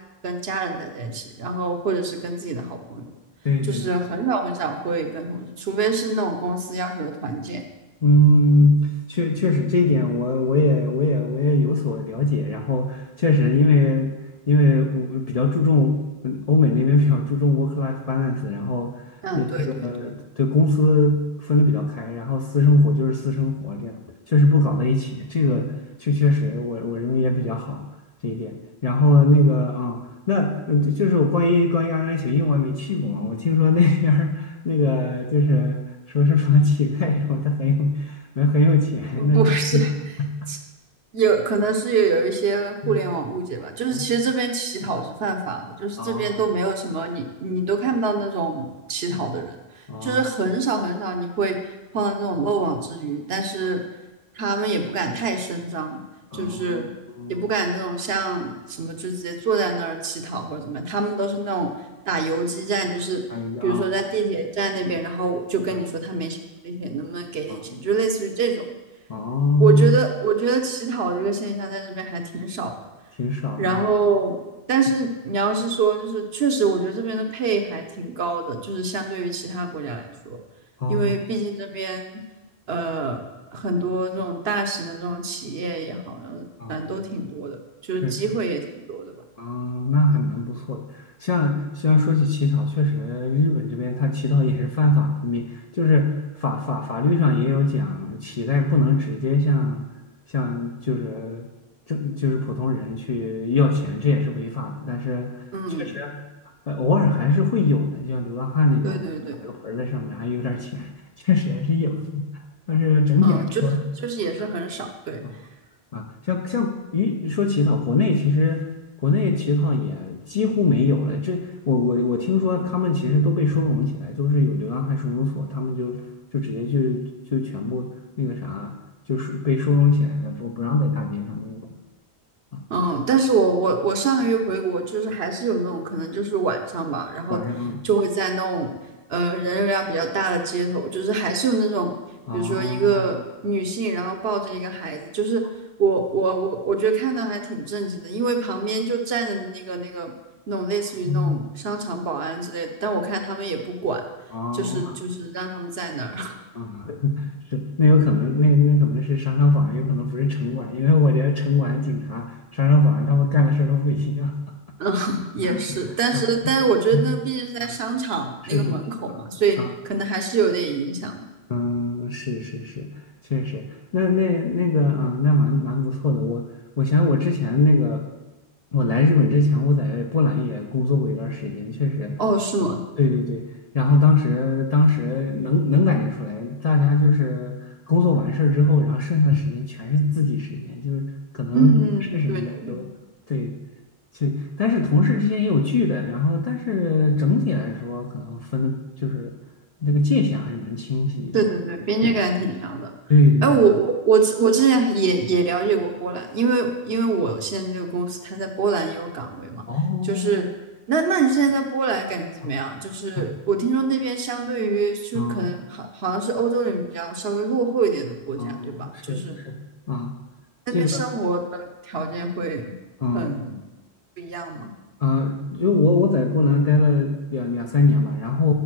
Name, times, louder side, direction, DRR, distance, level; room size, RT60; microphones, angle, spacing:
voice 1, 0.2-3.1 3.7-7.6 19.2-20.1 39.2-39.9 40.5-40.6 41.1-51.6 51.9-53.8 54.4-56.0 56.3-56.9 57.3-61.7 62.1-63.2 63.6-66.4 66.6-68.7 69.6-72.7 73.6-74.4 74.7-80.4 80.9-82.1 82.7-83.2 83.5-88.6 88.9-89.2 105.5-105.9 108.8-109.4 113.2-113.4 114.0-115.2 132.7-137.4 137.8-138.7 139.1-141.9 142.3-143.2 143.4-145.4 145.8-150.1 150.5-154.0 154.5-156.4 164.8-169.6 169.8-171.2 182.2-182.8 191.5-192.9 201.3-202.9 203.4-209.6 210.1-210.5 210.9-219.4 220.7-222.7 223.1-223.6 224.2-224.7, right 4 dB, 70° right, 5 dB, 1.0 m, -24 dB
voice 2, 3.4-3.8 8.0-14.1 14.5-18.9 19.3-24.0 24.3-25.7 26.0-27.9 28.2-28.5 28.8-30.0 30.3-35.8 36.1-39.8 40.2-40.5 42.8-43.0 43.9-44.0 46.0-46.3 49.1-49.2 49.9-50.2 56.3-56.8 57.2-57.5 63.3-63.8 67.5-67.8 69.1-69.9 73.2-73.8 80.8-81.1 86.6-86.9 88.0-88.1 89.4-99.8 100.3-101.5 101.9-105.3 105.9-106.2 106.7-109.0 109.4-110.9 111.2-112.3 112.7-113.9 115.9-118.6 119.0-126.0 126.3-127.9 128.2-128.8 129.1-131.7 132.5-132.6 137.3-137.8 142.3-143.1 151.1-151.3 154.3-154.9 156.5-164.4 165.4-165.6 166.1-166.2 166.9-167.1 168.5-168.8 169.6-169.7 171.5-172.9 173.3-173.7 173.9-176.4 176.8-178.0 178.7-182.2 183.0-183.4 183.7-191.8 192.1-192.9 193.3-193.5 194.2-199.3 199.8-201.4 203.1-203.6 209.7-210.3 212.4-212.6 213.2-213.3 215.1-215.4 218.4-219.6 219.9-220.1 220.7-221.0 223.0-223.4 225.0-228.5, left 3 dB, 45° left, 2 dB, 0.6 m, -21 dB
6.7 x 5.0 x 6.0 m, 1.1 s
omnidirectional pair, 1.1 m